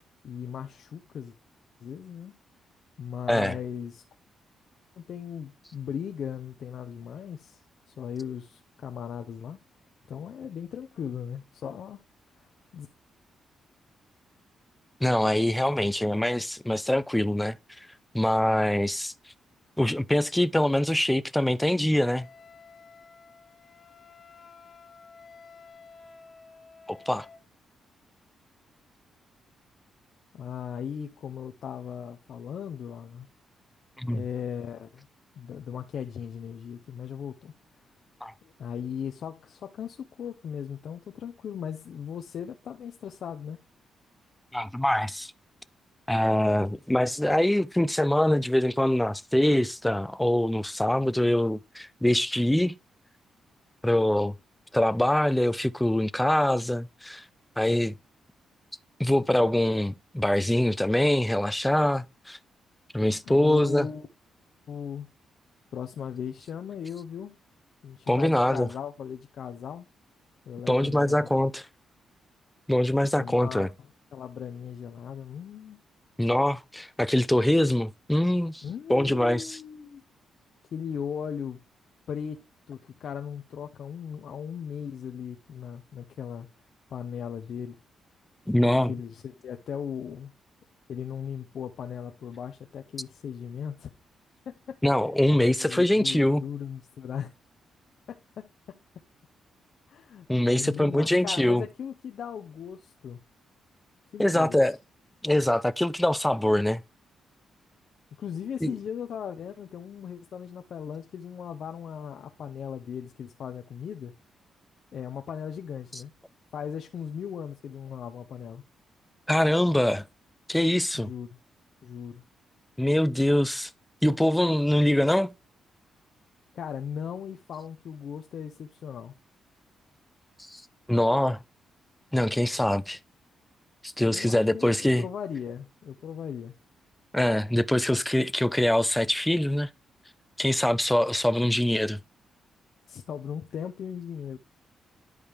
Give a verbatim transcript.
e machuca às vezes, né? Mas é. não tem briga, não tem nada demais, só eu e os camaradas lá. Então é bem tranquilo, né? Só. Não, aí realmente é mais, mais tranquilo, né? Mas o- eu penso que pelo menos o shape também tá em dia, né? Opa, Aí, como eu tava falando, Alan, Uhum. é... deu uma quedinha de energia aqui, mas já voltou. Aí só, só cansa o corpo mesmo, então tô tranquilo. Mas você deve estar bem estressado, né? nada mais. É, mas aí, fim de semana, de vez em quando, na sexta ou no sábado, eu deixo de ir pro trabalho, eu fico em casa, aí vou para algum barzinho também, relaxar com a minha esposa. O, o- Próxima vez chama eu, viu? A gente vai de Combinado. casal, falei de casal. Eu Bom demais da levo conta. Bom demais da tomar conta. aquela braminha gelada. Hum, Nó, aquele torresmo, hum, bom demais. hum, aquele óleo preto que o cara não troca um, há um mês ali na, naquela panela dele. Nó, Aquele, você vê até o. Ele não limpou a panela por baixo, até aquele sedimento, não, um mês você aquela foi gentil. gordura misturada. Um mês você foi muito Mas, cara, mas gentil. aquilo que dá o gosto. Aquilo que dá o Exato, é, gosto. exato, aquilo que dá o sabor, né? Inclusive, esses E- dias eu tava vendo, tem um restaurante na Tailândia que eles não lavaram a, a panela deles, que eles fazem a comida. É uma panela gigante, né? Faz acho que uns mil anos que eles não lavam a panela. Caramba, que isso? Juro, juro. Meu Deus. E o povo não liga, não? Cara, não e falam que o gosto é excepcional. Nó, não, quem sabe? Se Deus Eu quiser, acho que eu, depois eu que, provaria. Eu provaria. é, depois que eu, cri- que eu criar os sete filhos, né? Quem sabe so, sobra um dinheiro. Sobra um tempo e um dinheiro.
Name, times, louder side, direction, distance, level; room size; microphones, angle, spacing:
voice 1, 0.2-1.3 1.8-2.3 3.0-4.0 5.0-9.6 10.1-12.0 12.3-12.5 12.7-12.9 30.3-33.3 34.1-35.1 35.4-37.5 38.4-43.6 63.3-64.1 64.7-65.1 65.7-67.4 67.8-69.9 70.5-71.5 73.2-73.7 74.1-75.8 78.6-80.0 80.7-81.6 82.1-86.5 86.9-87.8 88.6-90.3 90.9-93.9 94.5-97.3 98.1-98.8 99.9-103.2 104.1-104.8 108.2-114.1 114.9-116.1 116.5-118.6 120.9-121.4 121.8-122.2 126.5-129.1 134.1-136.5 142.9-144.4, left 8 dB, 60° left, 0.7 m, -38 dB
voice 2, 15.0-17.6 18.1-19.1 19.8-22.3 26.9-27.3 34.0-34.2 38.2-38.3 44.5-45.3 46.1-52.8 53.8-54.3 54.7-57.2 57.6-57.9 59.0-62.4 62.9-63.9 68.1-68.7 70.7-71.6 72.7-73.7 76.2-78.6 78.9-79.6 88.5-88.9 94.8-96.4 100.3-101.6 104.2-104.8 105.2-106.8 108.6-108.7 119.3-120.0 120.5-121.1 122.8-123.7 124.0-125.3 130.5-130.6 130.9-131.4 132.1-133.0 133.8-135.1 137.1-139.7 140.4-142.0, left 1 dB, 5° left, 0.4 m, -24 dB
Wind instrument woodwind instrument, 22.0-27.4, left 5 dB, 30° left, 1.1 m, -52 dB
10.5 x 4.8 x 3.4 m
cardioid pair, 135°, 0 cm